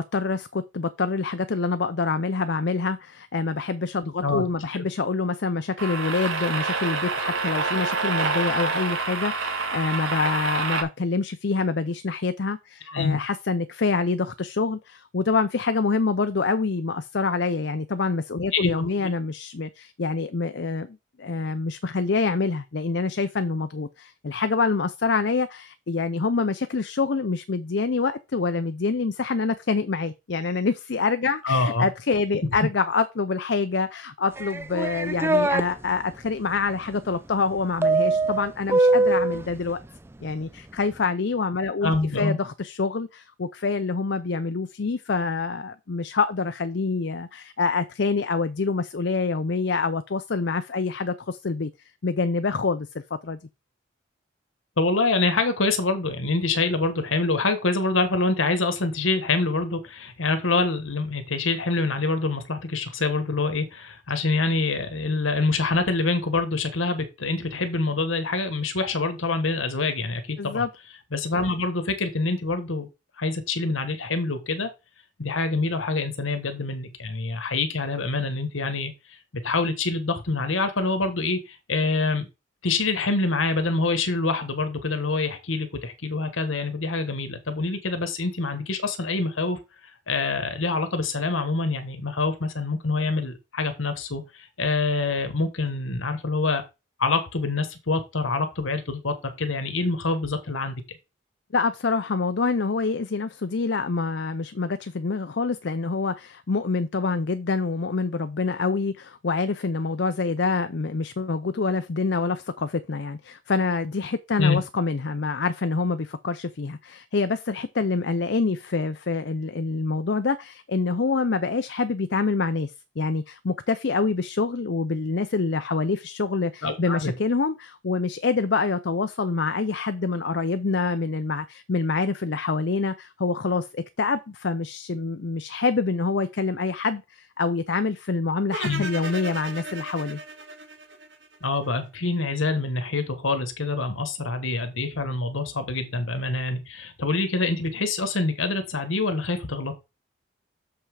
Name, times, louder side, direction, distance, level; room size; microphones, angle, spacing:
voice 1, 0.0-39.8 40.2-51.7 52.0-53.4 70.4-70.7 101.5-140.2, left 4 dB, 60° left, 0.5 m, -26 dB
sound 1, 5.8-10.8, right 4 dB, 90° right, 2.0 m, -27 dB
voice 2, 12.9-13.2 18.6-18.9 31.4-31.9 41.8-42.4 54.8-70.6 71.1-72.9 73.2-74.7 75.2-78.9 79.4-82.3 82.6-89.6 90.1-94.2 94.6-96.6 97.0-100.8 114.4-114.6 126.6-127.1 138.6-138.8 141.4-149.7, left 3 dB, 85° left, 1.3 m, -26 dB
sound 2, 34.4-35.6 37.8-39.4, right 2 dB, 10° right, 0.3 m, -21 dB
sound 3, 138.5-141.7, right 2 dB, 65° right, 1.8 m, -36 dB
6.9 x 5.7 x 4.8 m
head